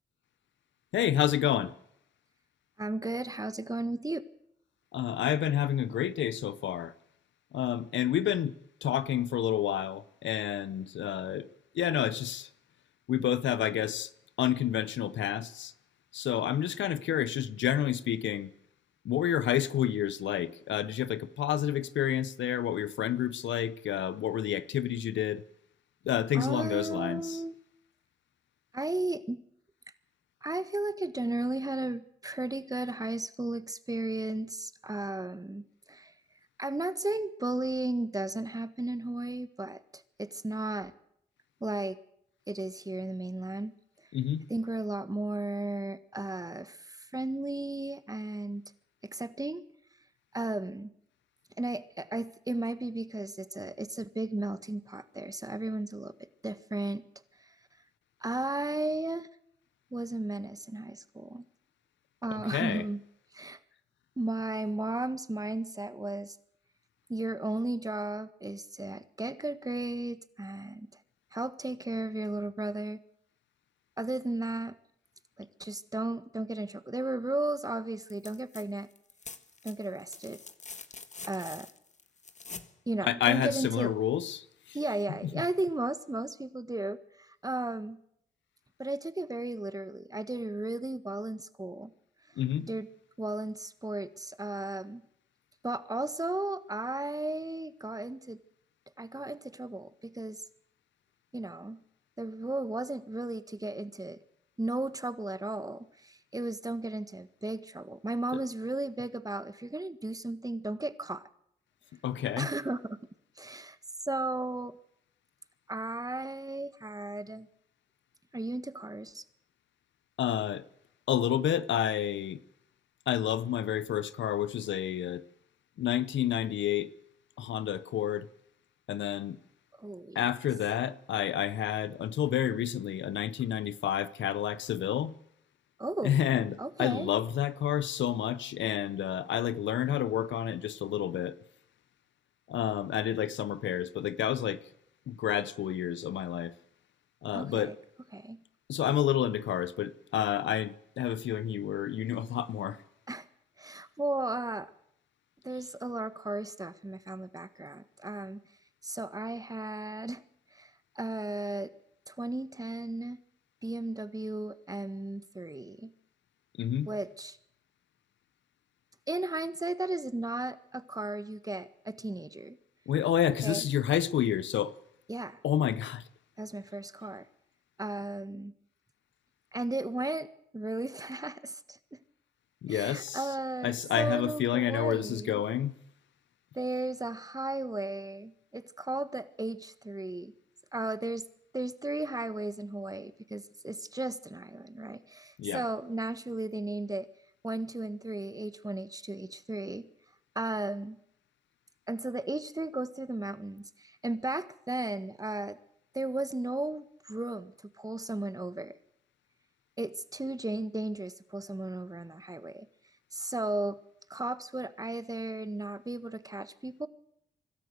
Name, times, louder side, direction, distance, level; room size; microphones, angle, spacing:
voice 1, 0.9-1.7 4.9-6.9 7.5-8.5 8.8-11.5 11.7-12.5 13.1-14.1 14.4-15.7 16.1-18.5 19.0-25.4 26.0-27.4 44.1-44.5 62.3-62.8 83.0-84.8 85.2-85.3 92.4-92.7 108.3-108.4 112.0-112.5 120.2-120.7 121.1-122.4 123.1-125.2 125.8-126.9 127.4-128.3 128.9-129.4 130.1-135.1 136.0-141.4 142.5-144.6 145.1-146.5 147.2-147.8 148.7-152.8 166.6-166.9 172.9-174.8 175.4-176.0 182.6-183.3 183.6-185.7 195.4-195.6, left 10 dB, 85° left, 0.8 m, -29 dB
voice 2, 2.8-4.2 26.3-27.6 28.7-29.4 30.4-36.1 36.6-40.9 41.6-42.0 42.5-43.7 44.5-48.6 49.0-49.6 50.3-50.9 51.6-56.1 56.4-57.0 57.5-57.6 58.2-59.3 59.9-61.4 62.2-63.0 63.3-63.6 64.2-66.4 67.1-70.9 71.3-73.0 74.0-74.8 75.4-78.9 79.6-80.4 81.3-81.7 82.9-83.9 84.7-88.0 88.8-91.9 92.7-92.9 93.2-95.0 95.6-98.4 99.0-100.4 101.3-101.8 102.2-104.2 104.6-111.3 112.4-113.0 113.4-113.8 114.1-114.7 115.7-117.5 118.3-119.2 129.8-130.3 135.8-136.2 136.6-137.1 147.3-147.7 148.1-148.4 153.1-153.3 153.6-154.7 155.4-158.4 158.8-160.2 160.5-161.7 162.1-163.2 163.6-165.9 166.8-167.4 169.1-172.6 173.4-173.6 175.1-175.4 176.4-177.3 177.8-178.5 179.5-180.3 180.5-182.0 182.7-185.4 186.5-190.3 190.7-191.3 191.5-197.1 197.4-199.9 200.3-201.0 201.9-205.6 205.9-208.7 209.8-212.7 213.1-213.8 214.1-216.9, right 2 dB, 20° right, 1.7 m, -35 dB
sound 1, 78.0-78.6 78.9-82.7 84.4-84.5, left 4 dB, 40° left, 1.6 m, -46 dB
25.0 x 13.0 x 8.0 m
supercardioid pair, 45°, 19 cm